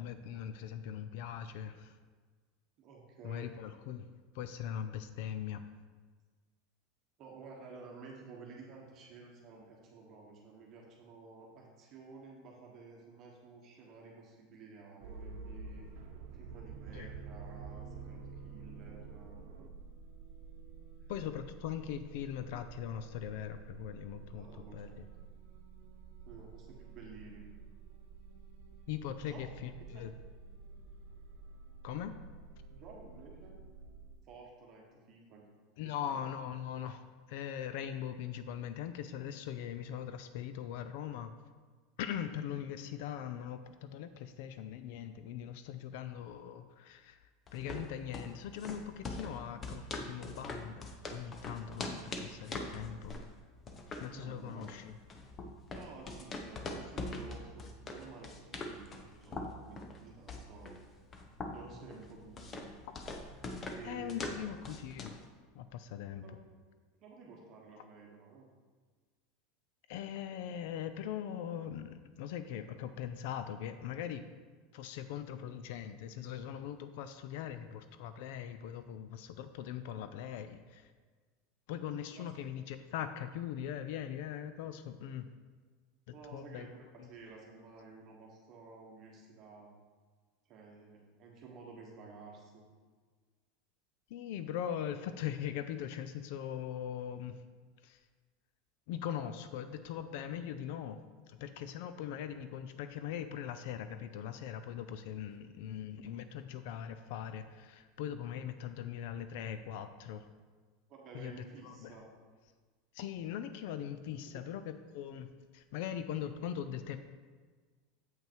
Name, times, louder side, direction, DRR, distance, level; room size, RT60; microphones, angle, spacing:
voice 1, 0.0-1.9 3.2-4.1 4.3-5.6 16.9-17.1 21.1-24.5 24.7-25.0 28.9-30.1 31.8-32.2 35.8-37.0 37.3-41.4 42.0-47.2 47.5-53.2 54.0-55.0 62.9-63.0 63.8-65.1 65.5-66.4 69.9-74.3 74.7-80.9 81.7-85.2 86.3-86.7 94.1-97.4 97.8-98.0 98.9-110.3 111.1-111.3 111.6-112.0 112.9-117.0, left 9 dB, 65° left, 10 dB, 0.4 m, -41 dB
voice 2, 2.8-3.5 7.2-15.9 16.3-19.5 21.0-21.1 24.3-25.0 26.3-27.5 29.2-29.7 32.7-33.6 34.2-35.5 35.8-36.2 54.1-54.7 55.7-60.8 61.5-62.7 63.7-64.5 66.2-66.4 67.0-68.4 82.1-82.3 86.1-89.7 90.5-92.7 110.9-112.1, right 4 dB, 40° right, -2 dB, 1.3 m, -52 dB
sound 1, 15.0-34.2, right 5 dB, 65° right, 0.9 m, -50 dB
sound 2, 47.5-65.3, left 2 dB, 25° left, 0.7 m, -43 dB
7.6 x 5.6 x 4.5 m, 1.5 s
supercardioid pair, 145°, 0 cm